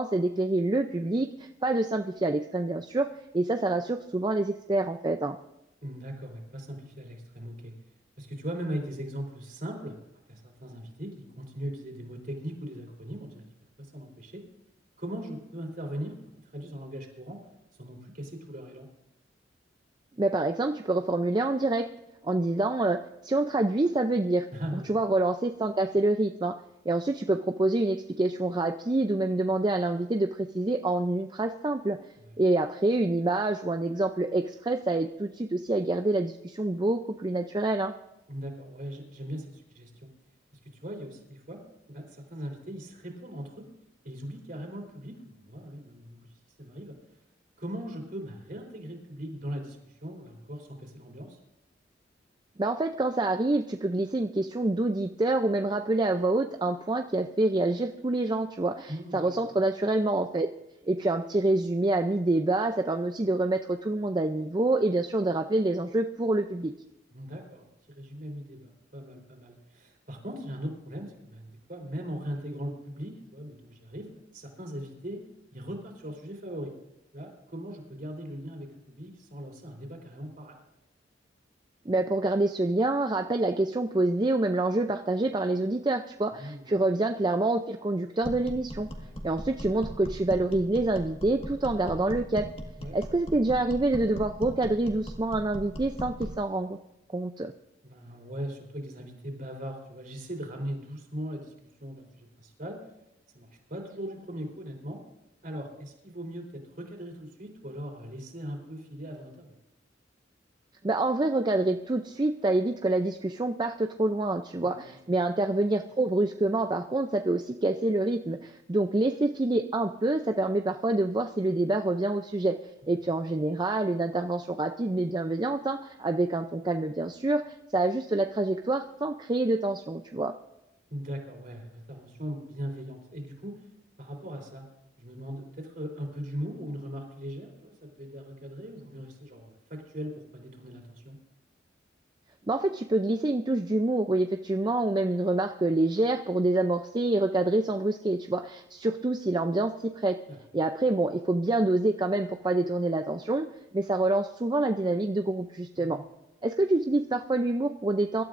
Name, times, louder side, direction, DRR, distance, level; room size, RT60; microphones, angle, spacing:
voice 1, 0.0-5.4 20.2-21.9 22.2-24.5 24.7-26.5 26.9-32.0 32.4-37.9 52.6-60.5 60.9-66.7 81.9-88.9 89.2-92.5 92.9-96.8 97.1-97.5 110.8-122.6 122.9-130.3 142.5-150.2 150.5-153.5 153.7-156.0 156.4-158.2, right 2 dB, 25° right, 6 dB, 0.5 m, -27 dB
voice 2, 5.8-7.7 8.2-10.0 10.3-13.4 13.8-14.4 15.0-16.2 16.4-17.4 17.8-18.9 24.5-24.9 38.3-40.1 40.8-41.6 41.9-43.7 44.0-46.3 46.6-47.0 47.6-51.4 58.9-59.5 67.1-75.2 75.5-76.7 77.1-80.6 86.3-86.6 89.0-89.1 92.8-93.0 97.8-101.5 101.8-102.8 103.3-105.0 105.4-109.6 114.6-114.9 122.8-123.0 130.9-133.5 134.0-134.7 135.0-141.2 150.3-150.4 155.8-156.0, equal, 50° right, 1 dB, 3.5 m, -39 dB
sound 1, 88.2-96.4, equal, 30° left, 1.7 m, -38 dB
25.0 x 12.5 x 2.6 m, 0.92 s
head